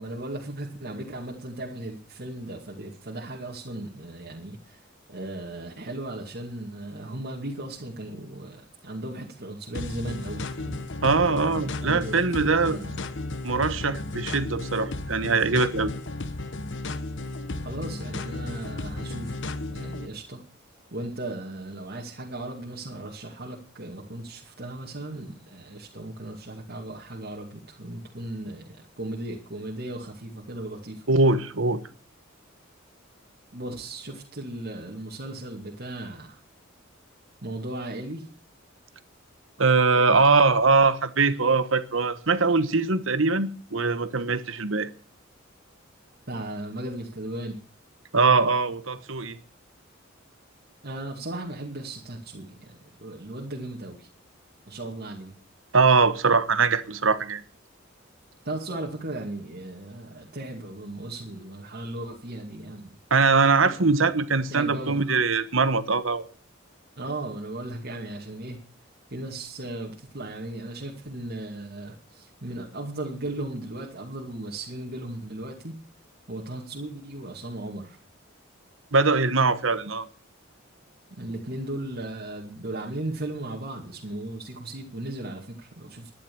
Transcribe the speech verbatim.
ما انا بقول لك فكره ان امريكا عامه تعمل الفيلم ده، فده, فده حاجه اصلا آه، يعني آه، حلوه، علشان آه، هم امريكا اصلا كانوا آه، عندهم حته العنصريه من زمان قوي. اه اه لا الفيلم ده مرشح بشدة بصراحة، يعني هيعجبك قوي. خلاص يعني انا هشوف يعني قشطه. وانت آه، لو عايز حاجه عربي مثلا ارشحها لك آه، ما كنتش شفتها مثلا، آه، قشطه ممكن ارشح لك حاجه حاجة عربي تكون تكون آه، كوميديه كوميديه وخفيفه كده ولطيفه. قول قول. بص، شفت ال- المسلسل بتاع موضوع عائلي؟ اه اه, آه حبيته، اه فاكره، آه سمعت اول سيزون تقريبا وما كملتش الباقي. بتاع ماجد الكدواني. اه اه وطه دسوقي. انا بصراحه بحب قصة تسوقي، يعني الواد ده جامد اوي، ما شاء الله عليه. اه بصراحة نجح بصراحة جامد. تسوقي على فكره يعني آه، تعب لما وصل للمرحله اللي هو فيها دي يعني. انا انا عارفه من ساعة ما كان ستاند تعب اب اوي. كوميدي اتمرمط، اه طبعا. اه انا بقول لك يعني عشان ايه، في ناس آه، بتطلع، يعني انا شايف ان آه، من افضل جيلهم دلوقتي، افضل الممثلين جيلهم دلوقتي هو طه دسوقي وعصام عمر. بدأوا يلمعوا فعلا اه. الاتنين دول آه، دول عاملين فيلم مع بعض اسمه سيكو سيكو، ونزل على فكرة لو شفت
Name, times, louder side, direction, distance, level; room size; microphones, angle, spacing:
voice 1, 0.0-4.8 5.1-10.8 11.8-13.0 17.6-19.4 19.7-20.4 20.9-31.0 33.5-36.4 37.4-38.3 46.3-47.6 50.8-54.1 54.7-55.3 58.4-63.0 63.8-64.0 64.5-65.0 67.0-68.6 69.1-75.8 76.3-78.0 81.2-86.1, right 1 dB, 50° right, 2.4 m, -36 dB
sound 1, 9.7-20.1, left 2 dB, 65° left, 1.2 m, -34 dB
voice 2, 11.0-12.8 13.4-15.9 31.1-31.8 39.6-44.9 48.1-49.4 55.7-57.4 63.1-66.2 78.9-80.0, right 4 dB, 75° right, 1.3 m, -22 dB
12.5 x 11.0 x 7.1 m
head